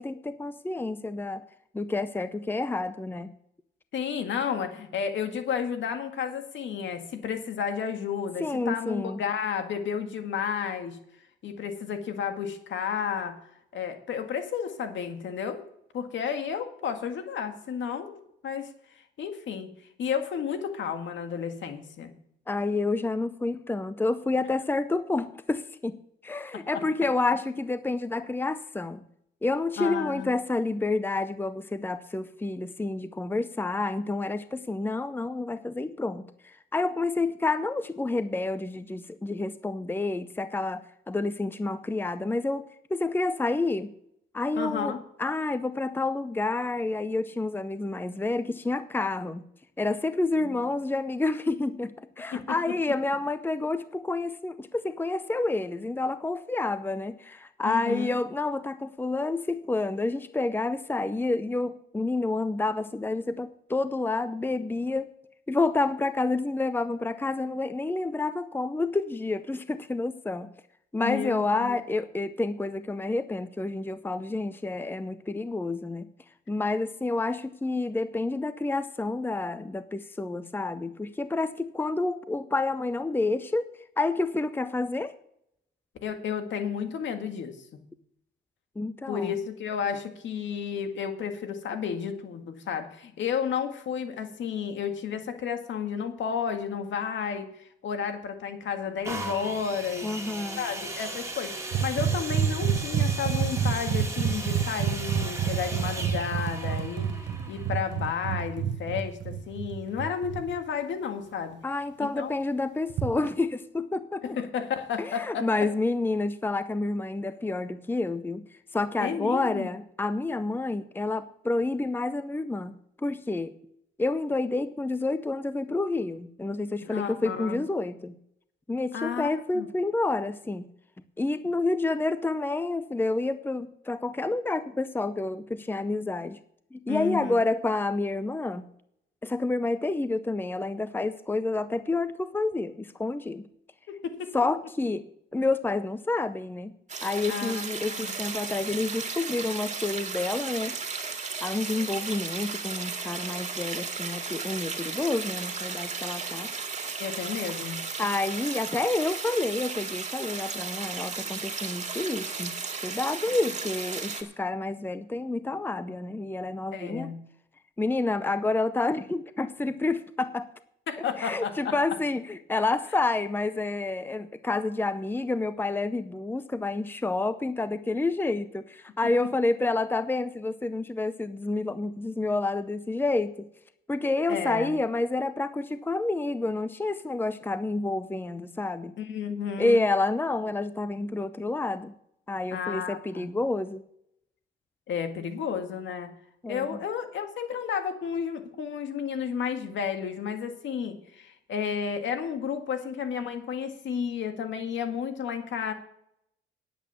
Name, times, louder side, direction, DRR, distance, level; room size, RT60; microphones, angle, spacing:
voice 1, 0.0-1.4 1.7-3.3 8.4-9.2 22.5-29.0 29.4-43.9 44.3-44.9 45.2-49.4 49.8-51.9 52.2-65.1 65.5-70.5 70.9-76.1 76.5-83.7 84.0-85.1 88.8-89.4 100.0-100.6 111.6-114.4 115.0-118.4 118.7-122.7 123.0-123.6 124.0-128.2 128.7-130.7 131.2-136.4 136.7-138.7 139.2-143.5 144.3-145.1 145.3-146.7 147.0-150.7 151.4-156.5 158.0-162.5 162.8-167.1 167.8-170.5 171.2-183.5 183.9-188.9 189.6-191.9 192.3-193.8 196.4-196.8, left 2 dB, 10° left, 12 dB, 0.7 m, -29 dB
voice 2, 3.9-11.0 11.4-13.4 13.7-15.6 15.9-18.7 19.2-19.7 20.0-22.1 26.5-26.8 29.8-30.3 44.6-45.0 50.4-50.5 52.3-52.6 57.7-58.2 71.0-71.7 86.0-87.8 89.1-100.1 100.6-107.1 107.5-111.6 112.0-112.3 114.3-115.7 119.0-119.7 126.8-127.6 128.9-129.7 136.9-137.4 143.9-144.4 147.3-147.5 147.9-148.1 157.0-157.8 166.7-167.2 170.9-171.8 184.3-184.7 189.0-189.8 192.5-193.3 194.9-196.1 196.5-205.7, left 7 dB, 70° left, 7 dB, 1.9 m, -32 dB
sound 1, 99.0-108.7 109.5-109.6, right 2 dB, 15° right, 2.8 m, -38 dB
sound 2, 101.7-110.5 112.9-113.3, right 8 dB, 65° right, 0.9 m, -28 dB
sound 3, 146.9-164.2, right 5 dB, 35° right, 2.2 m, -34 dB
10.0 x 8.6 x 6.9 m, 0.73 s
cardioid pair, 90°, 20 cm